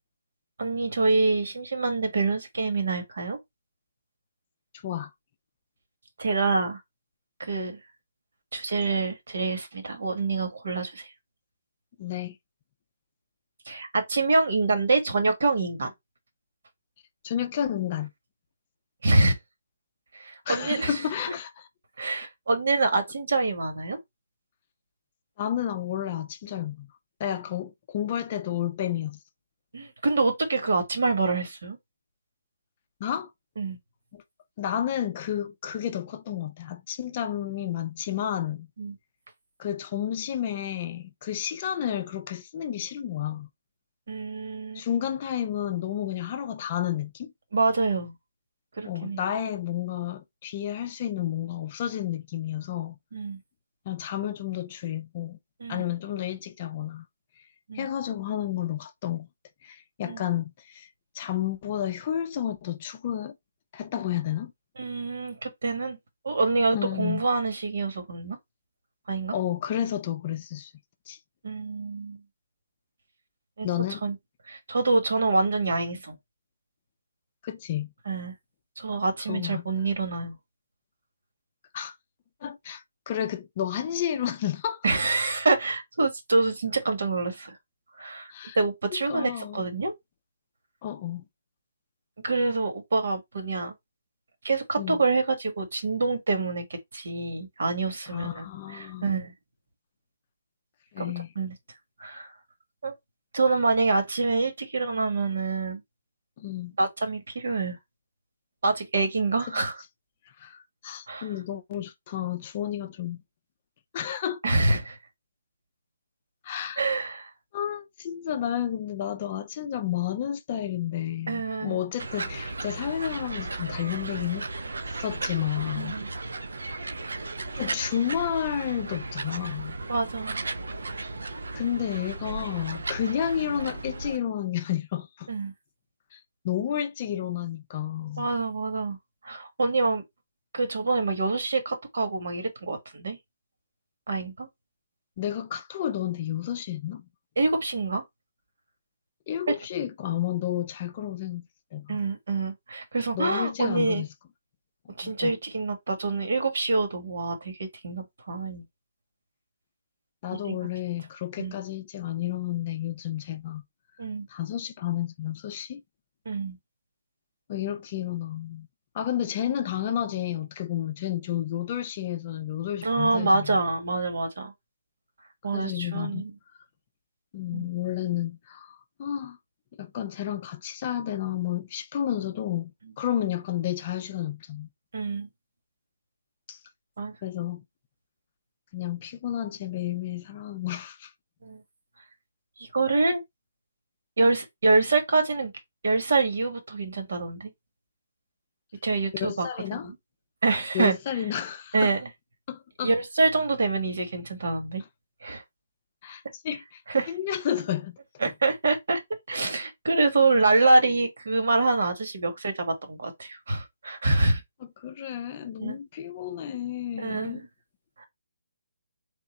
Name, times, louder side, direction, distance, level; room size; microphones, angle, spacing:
voice 1, 0.6-3.4 6.2-6.8 7.4-7.8 8.5-11.1 13.7-15.9 19.0-19.4 20.1-21.0 22.0-24.0 29.7-31.8 33.6-33.8 38.8-38.9 44.1-44.8 47.5-48.1 48.8-49.2 53.1-53.4 55.6-55.9 57.7-57.9 60.0-60.2 64.8-66.0 66.2-68.4 69.1-69.3 71.4-72.2 73.6-73.7 74.0-74.1 74.5-76.2 78.1-78.3 78.8-80.4 84.8-87.6 88.0-89.9 92.2-93.7 94.4-98.5 98.7-99.3 101.0-101.1 101.3-101.5 102.0-102.3 102.8-102.9 103.3-105.8 106.8-107.8 108.6-109.8 111.1-111.3 114.4-115.0 116.8-117.3 121.3-121.8 125.8-126.1 129.9-130.4 135.3-135.5 138.2-139.0 139.2-140.0 140.5-143.2 144.1-144.5 147.4-148.0 149.5-149.6 151.9-154.1 155.0-158.6 160.5-160.6 161.4-161.6 164.0-164.3 166.2-166.6 172.8-174.5 175.4-176.3 177.5-177.7 184.9-185.3 187.0-187.1 191.4-191.6 192.6-193.2 194.2-195.5 195.8-197.5 198.8-199.5 199.7-200.0 200.4-200.9 201.7-202.1 202.8-204.8 205.2-205.4 206.9-207.1 208.2-209.0 209.3-214.4 215.6-215.8 217.0-217.5 218.0-218.1, right 3 dB, 70° right, 1.3 m, -26 dB
voice 2, 12.0-12.4 17.2-18.1 20.5-21.7 25.4-26.9 27.2-29.2 33.0-33.3 34.1-34.2 34.6-38.7 39.6-43.5 44.7-47.3 48.8-52.9 53.9-55.4 55.7-57.0 57.7-59.3 59.6-60.9 61.1-63.4 63.7-64.5 66.7-67.2 69.3-70.7 71.1-71.2 73.6-74.0 77.4-77.9 79.3-79.7 81.7-82.0 82.4-84.8 88.3-88.6 88.9-89.6 90.8-91.2 94.8-95.0 98.1-99.1 100.9-101.3 106.4-106.7 110.4-113.2 113.9-114.4 114.7-114.8 116.4-116.8 117.5-124.5 124.9-126.0 127.6-129.8 131.5-135.3 136.1-136.2 136.4-138.3 145.2-147.1 149.3-151.5 151.7-152.0 153.1-154.1 155.0-155.3 160.2-163.6 164.3-165.8 167.5-168.7 168.9-173.6 175.5-176.3 177.3-178.7 179.0-179.4 179.8-184.7 186.5-186.6 187.2-187.6 188.7-191.1 199.1-199.9 200.7-201.9 202.5-202.9 206.0-206.8 207.1-208.0 214.8-217.4, left 10 dB, 30° left, 0.5 m, -31 dB
sound 1, 122.0-134.2, right 3 dB, 85° right, 0.5 m, -35 dB
3.6 x 2.4 x 4.1 m
hypercardioid pair, 170°, 0 cm